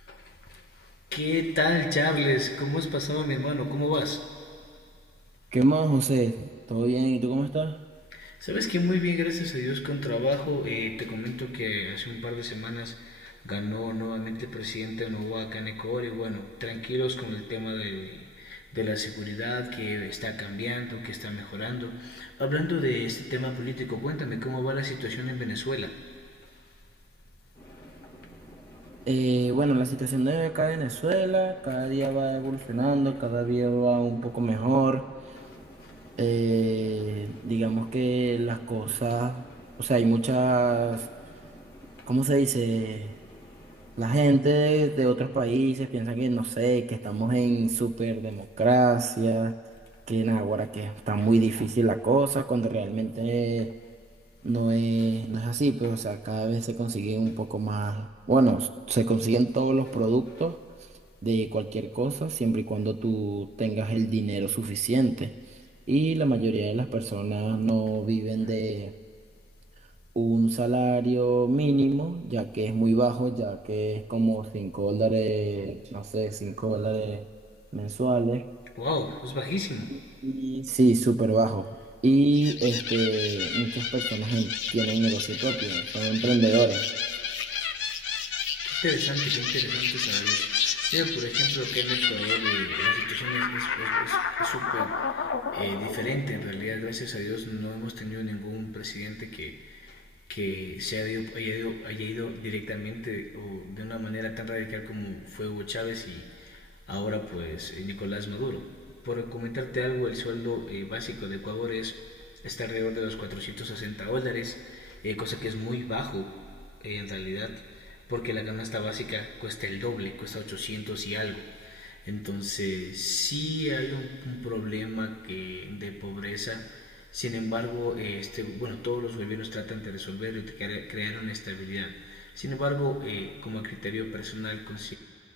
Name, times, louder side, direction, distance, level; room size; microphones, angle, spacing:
voice 1, 0.1-4.3 8.1-26.0 27.7-28.0 31.7-32.1 35.3-35.9 36.3-36.4 37.0-37.4 39.1-39.2 39.5-39.6 41.0-41.1 51.1-51.3 51.6-51.7 55.0-55.1 55.8-56.0 60.3-60.5 78.7-80.0 88.6-100.0 100.3-108.7 109.0-112.0 112.4-116.4 116.8-134.9, left 2 dB, 55° left, 0.9 m, -32 dB
voice 2, 5.5-7.8 29.1-35.1 36.2-39.4 39.8-41.1 42.1-43.1 44.0-49.5 50.1-53.7 54.4-60.6 61.2-65.3 65.9-68.9 70.2-77.3 77.7-78.5 80.2-81.7 82.0-86.9, right 3 dB, 35° right, 0.4 m, -25 dB
sound 1, 27.5-45.5, equal, 25° left, 1.0 m, -49 dB
sound 2, 82.3-97.0, left 7 dB, 75° left, 0.5 m, -30 dB
29.0 x 16.5 x 2.3 m
head